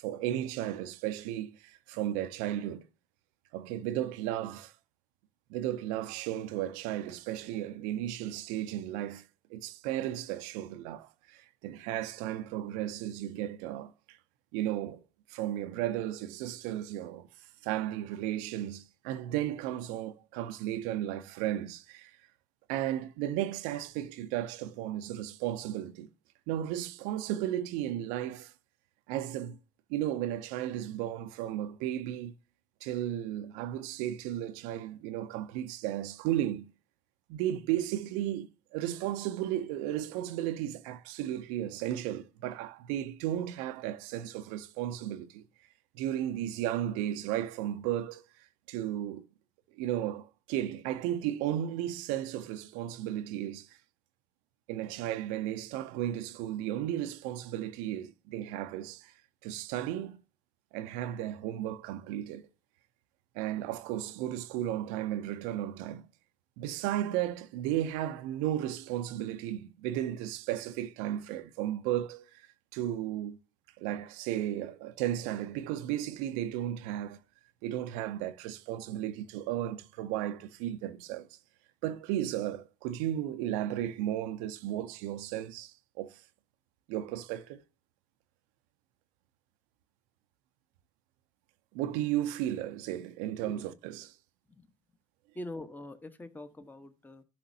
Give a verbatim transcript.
for any child, especially from their childhood. Okay, without love, without love shown to a child, especially at the initial stage in life, it's parents that show the love. Then, as time progresses, you get, uh, you know, from your brothers, your sisters, your family relations, and then comes on comes later in life friends. And the next aspect you touched upon is responsibility. Now, responsibility in life, as a you know, when a child is born from a baby till I would say till a child you know completes their schooling, they basically responsibility responsibility is absolutely essential, but uh, they don't have that sense of responsibility during these young days, right from birth to you know a kid. I think the only sense of responsibility is in a child when they start going to school. The only responsibility is they have is to study and have their homework completed, and of course go to school on time and return on time. Beside that, they have no responsibility within this specific time frame from birth to, like, say, uh, tenth standard, because basically they don't have they don't have that responsibility to earn, to provide, to feed themselves. But please, uh, could you elaborate more on this? What's your sense of your perspective? What do you feel, uh, Zaid, in terms of this? You know, uh, if I talk about uh,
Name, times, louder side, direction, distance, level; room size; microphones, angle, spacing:
voice 1, 0.0-2.9 3.5-4.7 5.5-14.2 14.5-15.0 15.3-17.3 17.6-22.1 22.7-26.1 26.5-28.5 29.1-29.6 29.9-32.3 32.8-36.7 37.3-45.4 45.9-48.2 48.7-49.2 49.8-53.7 54.7-59.1 59.4-60.2 60.7-62.5 63.3-66.1 66.6-72.4 72.7-73.4 73.8-77.2 77.6-81.3 81.8-86.2 86.9-87.6 91.7-94.1, right 12 dB, 85° right, 0.6 m, -34 dB
voice 2, 95.3-97.2, left 1 dB, 15° left, 1.1 m, -44 dB
11.5 x 5.6 x 2.7 m
supercardioid pair, 75°, 13 cm